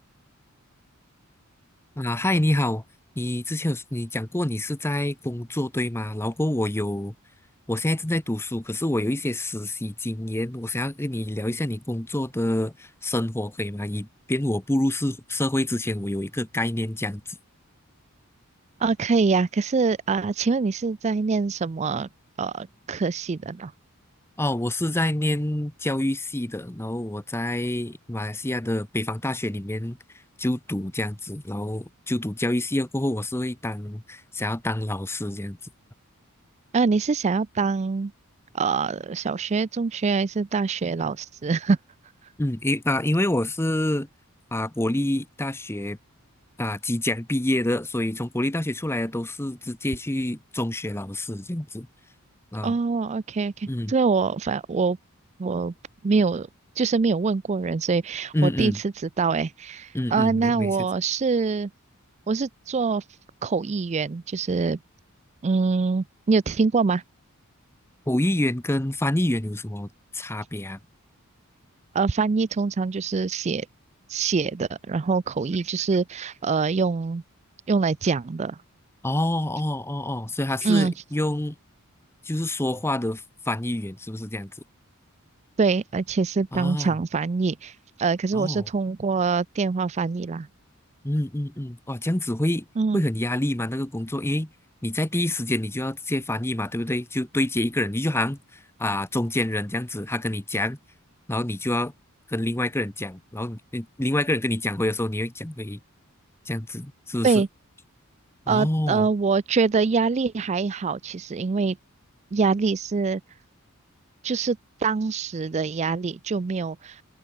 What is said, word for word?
啊，嗨，你好，你之前有你讲过你是在工作对吗？然后我有，我现在正在读书，可是我有一些实习经验，我想要跟你聊一下你工作的生活，可以吗？以便我步入社社会之前，我有一个概念这样子。啊，可以呀。可是啊，请问你是在念什么呃科系的呢？哦，我是在念教育系的，然后我在马来西亚的北方大学里面就读这样子，然后就读教育系了过后，我是会当想要当老师这样子。啊，你是想要当呃小学、中学还是大学老师？嗯，因啊，因为我是啊国立大学啊即将毕业的，所以从国立大学出来的都是直接去中学老师这样子啊。哦，OK OK，嗯这个我反我我没有，就是没有问过人，所以我第一嗯嗯次知道。诶，啊，嗯嗯，没没事。那我是我是做口译员，就是嗯，你有听过吗？口译员跟翻译员有什么差别啊？呃，翻译通常就是写写的，然后口译就是呃用用来讲的。哦哦哦哦，所以他嗯，是用就是说话的翻译员，是不是这样子？对，而且是当啊场翻译。呃，可是我是哦，通过电话翻译啦。嗯嗯嗯，哇，这样子会会嗯，很压力吗？那个工作，因为你在第一时间你就要直接翻译嘛，对不对？就对接一个人，你就好像啊、中间人这样子，他跟你讲，然后你就要跟另外一个人讲，然后你另外一个人跟你讲回的时候，你会讲回，这样子是不是？对，呃呃，哦，我觉得压力还好，其实因为压力是就是当时的压力，就没有。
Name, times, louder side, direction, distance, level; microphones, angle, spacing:
voice 1, 2.0-2.8 3.2-7.1 7.7-17.4 24.4-30.0 30.4-35.6 42.4-44.1 44.5-46.0 46.6-51.9 52.5-52.7 53.7-53.9 58.3-58.8 59.9-60.7 68.1-69.9 70.1-70.8 79.0-81.5 82.2-84.5 86.5-87.0 88.3-88.7 91.0-92.6 92.9-94.5 94.8-98.4 98.8-100.8 101.3-101.9 102.3-105.8 106.5-107.4 108.5-109.1, left 1 dB, 10° left, 0.9 m, -27 dB
voice 2, 18.8-22.1 22.4-23.7 36.7-38.1 38.5-41.8 52.6-55.0 55.4-55.7 56.0-56.5 56.8-61.7 62.3-63.0 63.4-64.8 65.4-67.0 71.9-73.7 74.1-77.2 77.7-78.6 80.6-80.9 85.6-90.5 92.8-93.0 107.2-107.5 108.5-111.8 112.3-113.2 114.2-117.0, right 4 dB, 30° right, 0.4 m, -24 dB
head